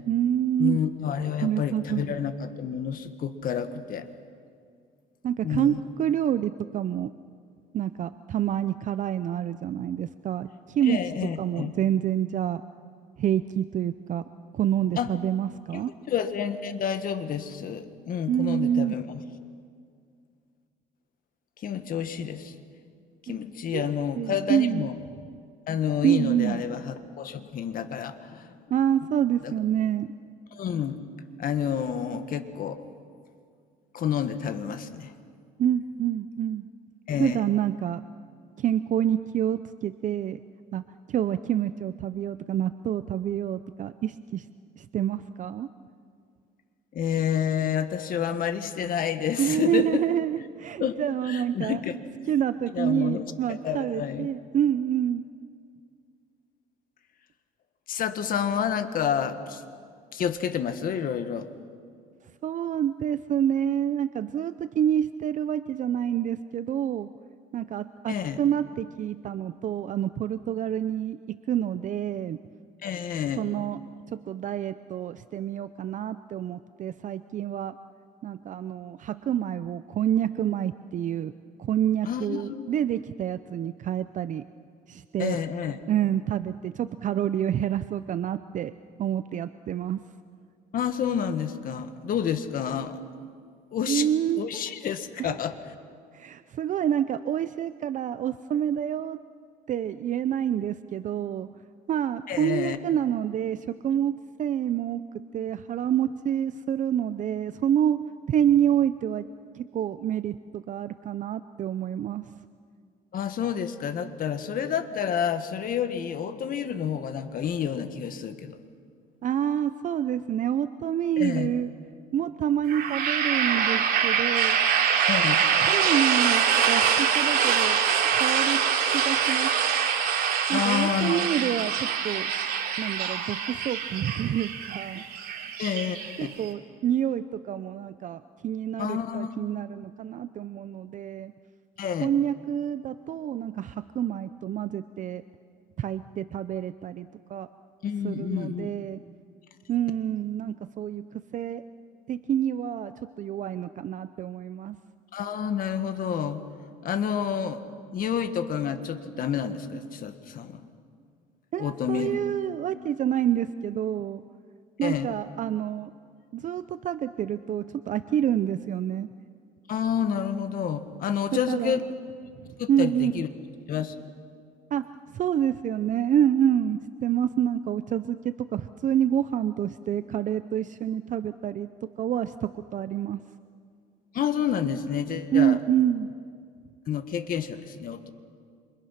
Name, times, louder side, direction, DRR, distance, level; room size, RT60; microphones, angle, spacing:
voice 1, 0.1-0.8 1.4-2.1 5.2-7.1 7.7-11.0 11.4-12.6 13.2-14.2 14.5-15.9 18.3-18.9 23.3-23.4 23.7-23.8 24.1-24.9 26.0-26.6 28.7-30.1 35.6-36.6 37.2-38.0 38.6-40.4 40.7-40.8 41.1-44.4 44.8-45.7 49.4-51.8 52.3-55.3 62.4-67.1 67.5-72.4 73.4-73.8 74.1-77.7 78.2-81.3 81.6-84.4 84.9-85.4 85.9-88.7 89.0-90.0 93.9-94.5 95.2-95.4 96.1-99.2 99.7-101.5 101.9-104.1 104.4-105.0 105.3-109.3 109.5-112.3 119.2-121.7 122.1-124.6 125.6-127.8 128.1-128.6 128.9-129.5 130.5-132.3 132.8-135.1 136.2-141.3 142.0-145.2 145.8-147.5 148.0-149.0 149.7-151.6 152.1-154.8 161.5-164.2 164.8-165.9 166.3-169.1 171.5-171.8 172.7-173.2 174.7-174.9 175.1-183.2 185.3-186.1, right 10 dB, 50° right, 13 dB, 0.6 m, -27 dB
voice 2, 0.6-4.1 5.4-5.8 10.8-11.7 15.0-15.2 15.7-19.0 21.6-22.5 23.2-25.0 25.7-28.5 29.4-29.5 30.5-31.0 31.4-32.8 33.9-35.1 37.1-37.4 46.9-50.0 50.8-51.0 51.2-52.0 52.7-54.3 57.9-59.6 60.1-61.5 68.1-68.4 72.8-73.5 82.0-82.7 85.2-85.8 90.7-93.0 93.7-94.1 94.4-95.6 102.3-102.8 113.1-118.6 121.2-121.5 125.1-125.4 130.5-131.5 135.6-136.3 138.8-139.3 141.8-142.1 147.8-148.7 155.1-156.4 156.8-157.6 157.9-160.6 161.6-162.3 164.8-165.1 169.7-172.0 172.6-173.3 173.7-174.0 184.1-185.6 186.9-188.1, left 8 dB, 55° left, 9 dB, 1.6 m, -29 dB
sound 1, 122.7-136.5, right 7 dB, 65° right, 3.1 m, -24 dB
28.0 x 26.5 x 5.8 m, 2.2 s
cardioid pair, 110°, 17 cm